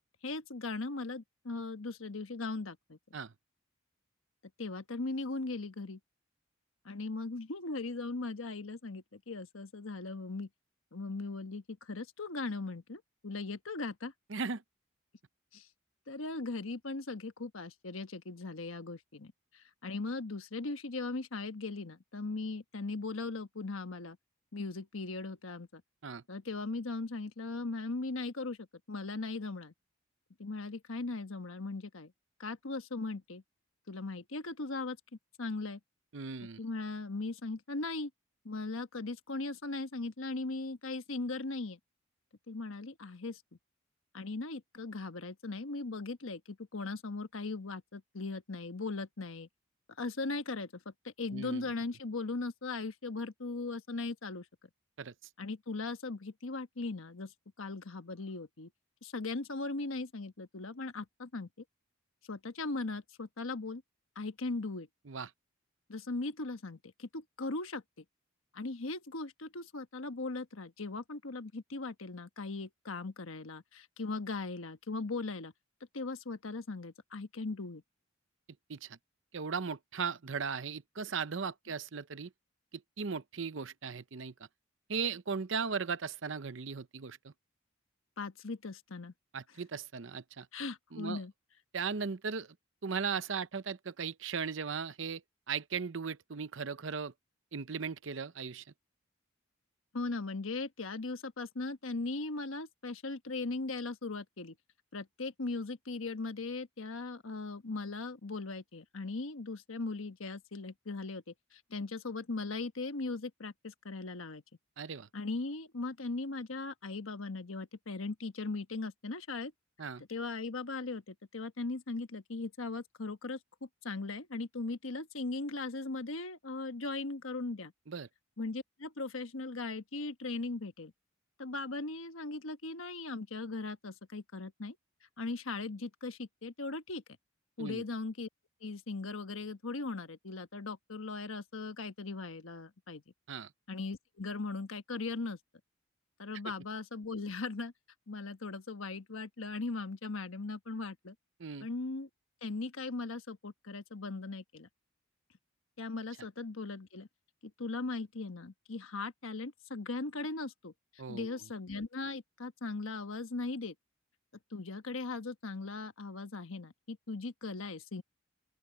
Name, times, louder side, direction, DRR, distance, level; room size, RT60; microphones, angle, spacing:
voice 1, 0.2-3.0 4.6-6.0 6.8-10.5 10.9-14.1 15.5-15.7 16.1-24.2 24.5-25.8 26.3-29.7 30.4-32.1 32.4-33.4 33.9-35.0 35.4-35.8 36.6-38.1 38.4-41.8 42.5-43.4 44.1-49.5 50.0-54.7 55.4-58.7 59.0-61.5 62.3-63.8 64.1-64.9 65.9-67.8 68.5-75.5 75.9-77.8 88.2-89.1 90.5-91.3 99.9-104.5 104.9-114.4 115.1-119.5 120.1-127.7 128.4-130.9 131.4-134.8 135.2-137.0 137.6-138.3 138.6-143.0 143.7-145.4 146.2-147.7 148.1-151.1 151.6-152.1 152.4-154.7 155.8-157.1 157.4-163.7 164.5-168.0, left 3 dB, 80° left, 1.3 m, -39 dB
voice 2, 14.3-14.6 26.0-26.2 36.1-36.6 51.3-51.7 55.0-55.1 65.1-65.3 78.7-79.0 79.3-82.3 82.7-84.3 84.9-87.3 89.3-90.5 90.9-91.2 91.7-92.5 92.8-95.2 95.5-97.1 97.5-98.6 114.8-115.1 119.8-120.0 127.9-128.1 137.6-137.8 143.3-143.5 151.4-151.7 161.0-161.4, right 5 dB, 65° right, 0.7 m, -37 dB
open air
head